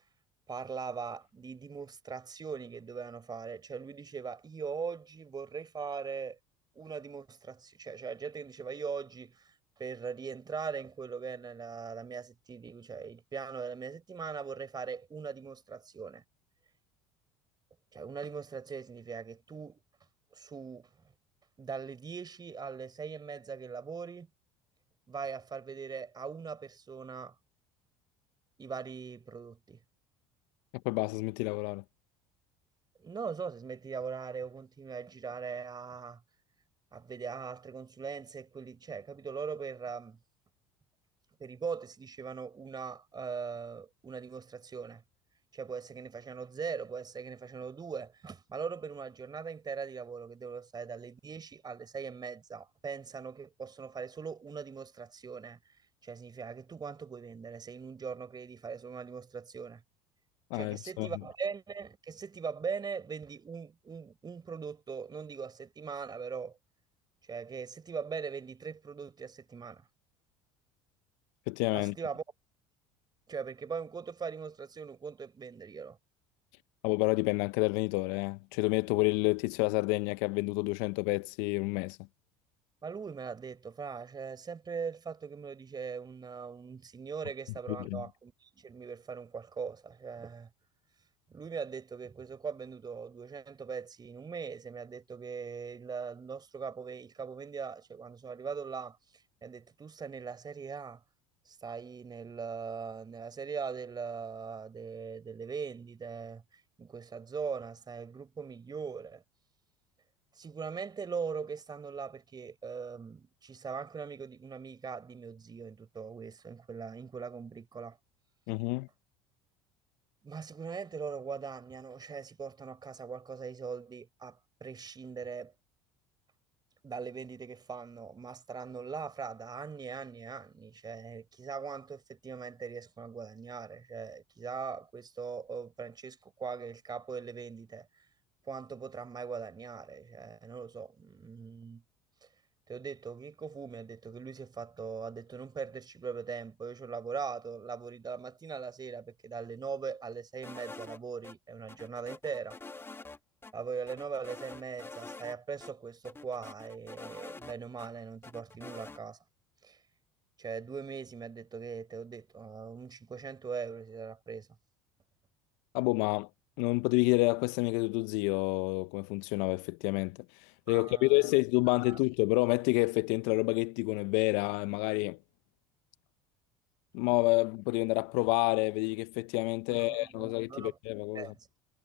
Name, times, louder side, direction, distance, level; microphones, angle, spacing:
voice 1, 0.5-6.4 6.7-9.5 9.8-16.2 17.9-19.8 20.3-20.9 21.6-24.3 25.1-27.3 28.6-29.8 33.0-36.2 36.9-40.2 41.4-45.0 45.5-55.6 56.0-59.8 60.5-66.6 67.3-69.9 71.7-72.2 73.3-76.0 82.8-90.5 91.3-99.0 99.4-101.0 101.5-109.2 110.3-118.0 120.2-125.5 126.8-137.9 138.5-141.8 142.7-152.6 153.5-159.2 159.6-159.8 160.4-164.5 170.7-171.3 171.8-172.0 179.7-180.8 181.1-181.5, right 5 dB, 30° right, 5.0 m, -40 dB
voice 2, 30.8-31.8 60.5-61.1 71.5-71.9 76.8-82.0 87.7-88.0 118.5-118.9 165.7-166.3 166.6-170.2 170.7-175.2 176.9-181.3, left 24 dB, 70° left, 0.9 m, -29 dB
sound 1, 150.4-151.3 151.7-153.2 153.4-153.5 153.9-155.4 155.6-155.7 156.0-157.9 158.2-159.0, left 3 dB, 15° left, 2.0 m, -47 dB
hypercardioid pair, 75°, 14 cm